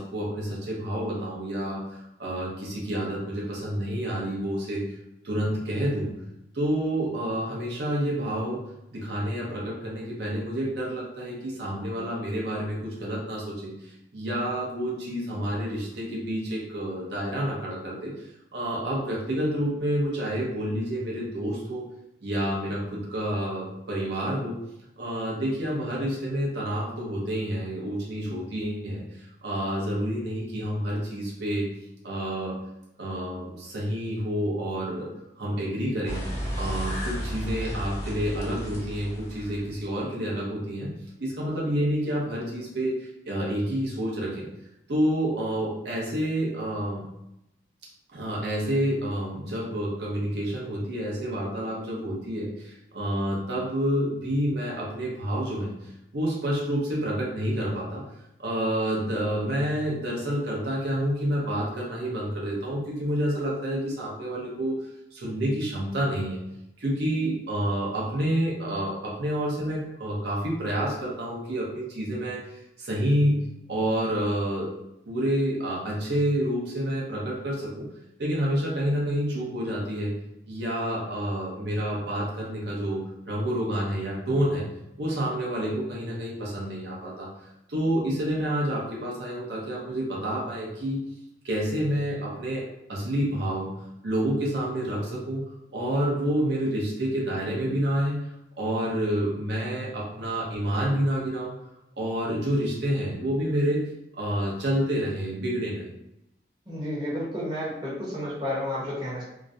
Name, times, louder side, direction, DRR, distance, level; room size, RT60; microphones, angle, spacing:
voice 1, 0.0-4.8 5.2-6.1 6.5-8.6 8.9-13.7 14.1-18.1 18.5-21.8 22.2-24.6 25.0-31.7 32.0-32.6 33.0-36.3 36.5-40.9 41.2-42.9 43.2-44.5 44.9-47.1 48.1-55.7 56.1-58.0 58.4-64.8 65.1-66.4 66.8-72.4 72.8-73.4 73.7-74.7 75.1-77.9 78.2-80.1 80.5-84.7 85.0-87.3 87.7-91.0 91.4-92.6 92.9-93.7 94.0-95.4 95.7-98.2 98.6-101.5 102.0-103.8 104.2-105.9, equal, 70° right, -4 dB, 0.6 m, -28 dB
sound 1, 36.1-39.9, equal, 15° left, 0.4 m, -33 dB
voice 2, 106.7-109.2, left 1 dB, 25° right, -7 dB, 0.7 m, -31 dB
2.4 x 2.1 x 2.5 m, 0.85 s
head